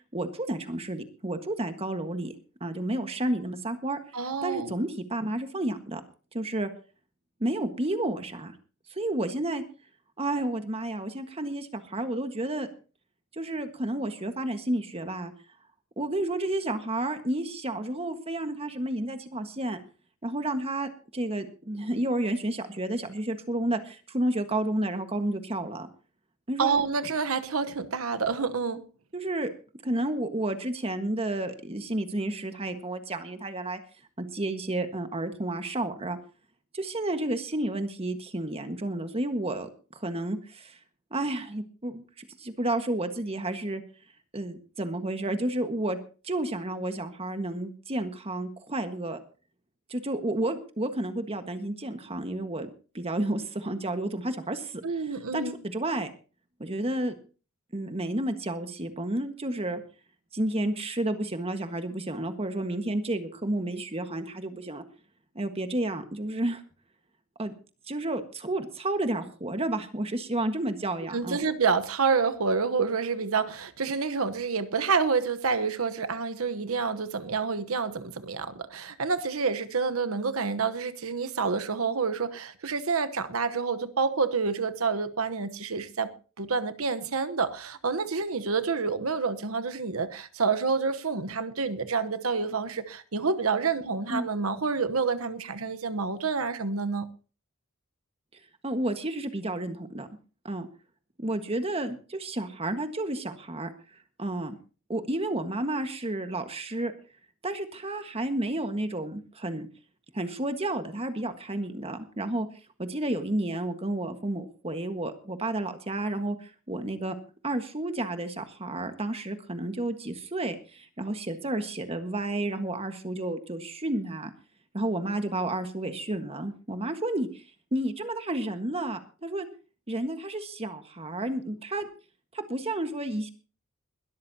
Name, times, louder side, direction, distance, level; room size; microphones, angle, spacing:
voice 1, 0.1-2.3 2.6-4.0 4.4-6.0 6.3-6.7 7.4-8.5 8.9-9.6 10.2-12.7 13.3-15.3 16.0-19.8 20.2-25.9 26.5-26.8 29.1-29.5 29.8-33.8 34.2-36.2 36.7-39.7 39.9-40.8 41.1-43.8 44.3-46.0 46.2-49.2 49.9-52.7 52.9-54.8 55.3-56.1 56.6-57.1 57.7-59.8 60.3-64.8 65.3-66.6 67.4-67.5 67.9-71.4 94.1-94.3 98.6-100.1 100.4-100.7 101.2-103.7 104.2-104.6 104.9-106.9 107.4-109.7 110.1-112.5 112.8-117.1 117.4-124.3 124.7-127.4 127.7-129.5 129.9-131.9 132.3-133.3, right 1 dB, 30° right, 1.5 m, -31 dB
voice 2, 4.1-4.7 26.6-28.8 54.8-55.5 71.1-86.1 86.4-97.1, right 5 dB, 85° right, 1.1 m, -28 dB
21.5 x 13.0 x 2.8 m
head